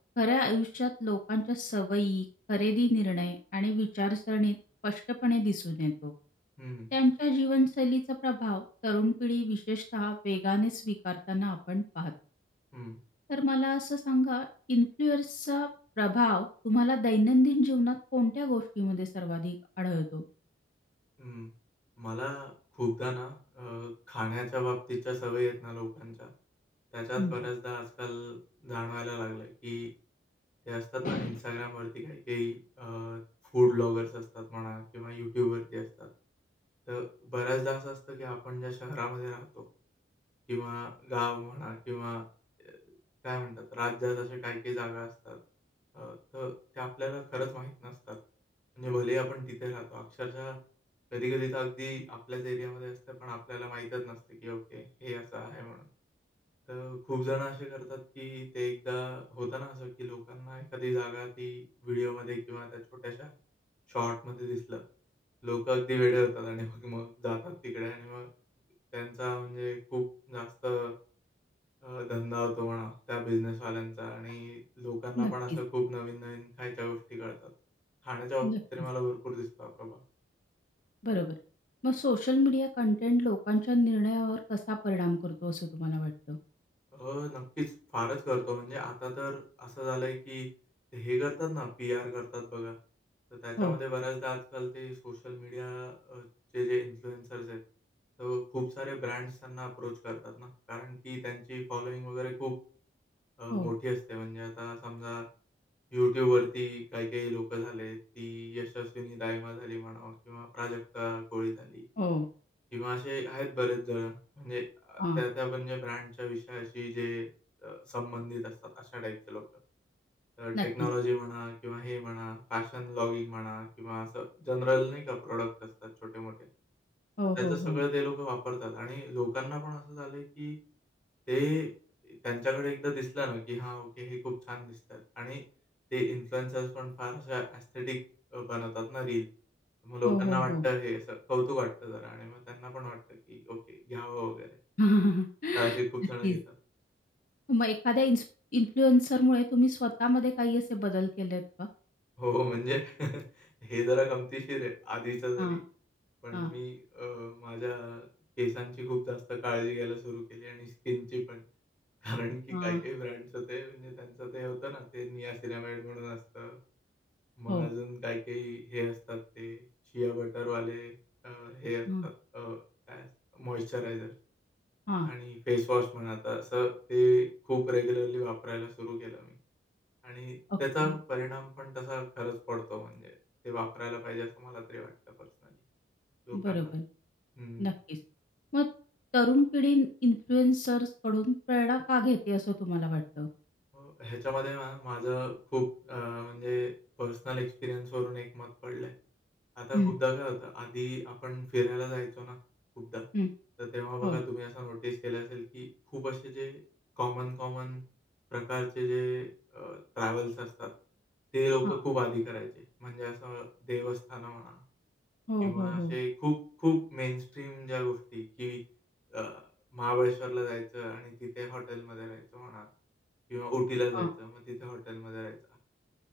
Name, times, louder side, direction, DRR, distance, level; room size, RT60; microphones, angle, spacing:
voice 1, 0.2-4.6 4.8-6.1 6.9-12.1 13.3-15.7 16.0-20.2 27.2-27.3 31.0-31.3 75.2-75.6 78.4-78.6 81.0-81.3 81.8-86.4 93.6-93.8 103.5-103.7 112.0-112.3 115.0-115.2 120.5-120.9 127.2-127.8 140.0-140.6 144.8-145.8 146.2-146.4 147.5-148.2 148.5-151.7 155.4-155.6 156.3-156.5 162.5-162.8 167.5-167.7 171.9-172.1 174.9-175.1 180.5-180.9 186.3-186.9 187.6-188.0 188.5-188.7 189.1-193.3 199.7-199.9 203.1-203.3 204.0-204.2 211.6-211.8 215.3-216.0 223.9-224.1, left 1 dB, 45° left, 4 dB, 0.8 m, -28 dB
voice 2, 21.2-21.5 22.0-26.3 26.9-29.9 30.7-33.2 33.5-36.1 36.9-39.6 40.5-42.3 43.2-45.4 45.9-48.2 48.8-50.6 51.1-55.8 56.7-62.7 63.0-63.3 63.9-64.8 65.4-68.3 68.9-70.9 71.8-77.5 78.0-78.5 78.7-80.0 86.9-90.5 90.9-92.7 93.4-96.2 96.5-97.6 98.2-102.6 103.4-105.3 105.9-111.8 112.7-117.3 117.6-118.5 118.9-119.4 120.4-125.5 125.8-126.3 127.4-130.6 131.3-131.7 132.1-135.4 135.9-138.0 138.3-139.3 139.8-143.0 143.3-143.6 143.8-144.5 145.5-146.4 152.2-155.6 156.2-158.1 158.4-161.4 162.0-166.6 167.4-169.6 169.9-170.9 171.2-172.6 172.9-173.1 173.3-174.1 175.0-179.3 180.0-183.1 183.4-184.9 185.4-185.5 186.3-186.7 187.4-187.6 193.7-196.7 197.0-198.9 199.6-202.4 202.8-203.0 203.6-206.6 207.0-207.8 208.3-209.3 209.5-210.7 211.3-212.5 212.8-214.6 215.4-218.6 219.1-219.4 219.7-222.7 223.3-225.4, left 1 dB, 5° left, -1 dB, 3.5 m, -35 dB
8.0 x 5.7 x 4.5 m, 0.41 s
head